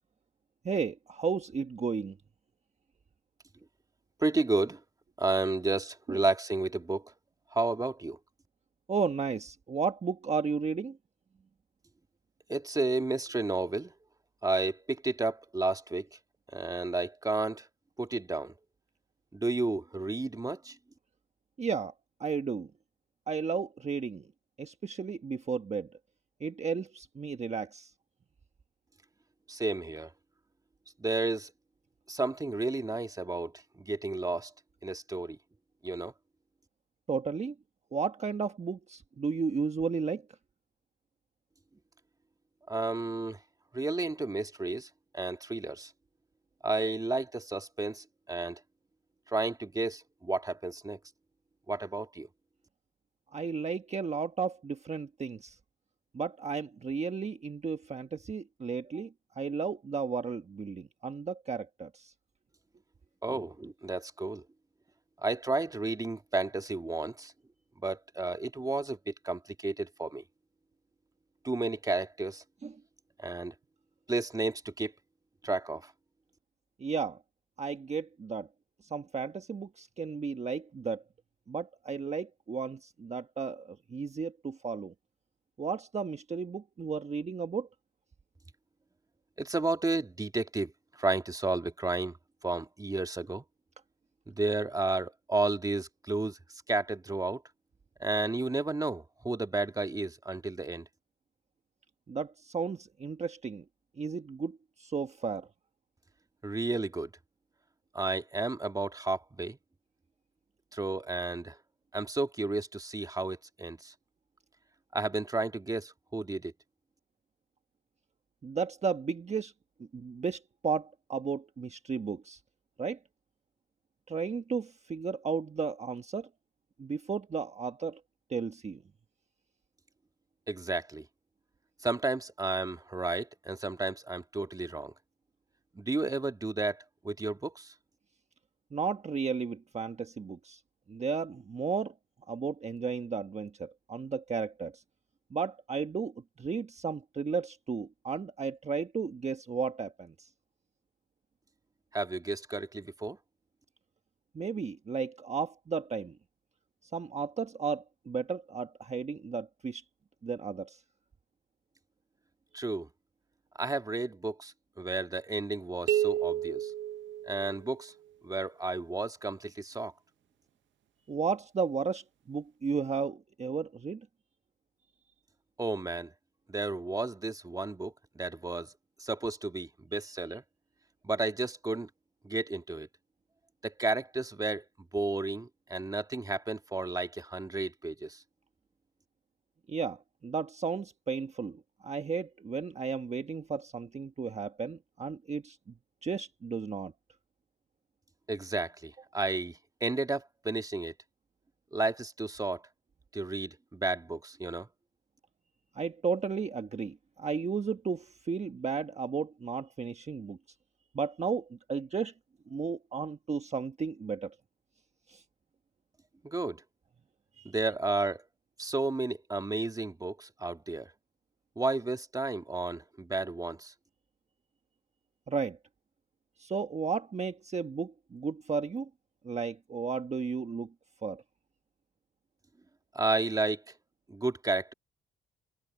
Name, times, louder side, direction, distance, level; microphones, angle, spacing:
voice 1, 0.6-2.2 6.1-6.2 8.9-11.0 21.6-21.9 22.2-22.7 23.3-24.3 24.6-25.9 26.4-27.9 37.1-37.5 37.9-40.2 53.3-55.6 56.1-62.1 72.6-72.7 76.8-77.2 77.6-78.5 78.8-81.0 81.5-84.9 85.6-87.7 102.1-103.6 104.0-105.5 118.4-119.5 119.9-122.4 122.8-123.0 124.1-126.3 126.8-128.0 128.3-128.8 138.7-140.6 140.9-141.9 142.3-144.8 145.3-150.3 154.3-156.1 156.9-159.8 160.2-160.8 171.1-174.0 189.7-195.6 196.0-196.9 205.7-210.4 210.9-212.1 212.5-214.3 215.1-215.2 217.4-217.5 225.3-225.6 226.4-228.9 229.2-230.7 231.0-231.2, right 5 dB, 35° right, 1.3 m, -34 dB
voice 2, 4.2-4.8 5.2-7.1 7.5-8.2 12.5-13.9 14.4-16.2 16.5-17.7 18.0-18.5 19.3-20.8 29.5-30.1 31.0-31.5 32.1-33.5 33.8-34.5 34.8-35.4 35.8-36.1 42.7-43.4 43.7-45.9 46.6-48.6 49.3-51.0 51.7-52.3 63.2-64.4 65.2-67.3 67.8-70.2 71.4-72.4 73.2-73.5 74.1-74.9 75.4-75.9 89.4-90.7 91.0-92.1 92.4-93.4 94.3-96.4 96.7-97.4 98.0-100.8 106.4-107.1 107.9-109.6 110.7-111.6 111.9-113.9 114.9-116.5 130.5-131.1 131.8-134.9 135.7-137.7 151.9-153.2 162.5-162.9 163.6-166.7 167.3-167.9 168.2-169.9 175.6-176.1 176.5-178.7 179.0-180.4 181.0-181.9 182.2-182.9 183.6-184.7 184.9-188.2 198.3-200.9 201.7-202.6 203.1-204.7 216.2-216.6 217.5-218.2 218.6-220.9 221.6-223.7 232.9-233.6 234.1-234.7, right 2 dB, 20° right, 2.0 m, -32 dB
sound 1, 165.9-167.8, right 12 dB, 70° right, 0.8 m, -31 dB
cardioid pair, 90°, 20 cm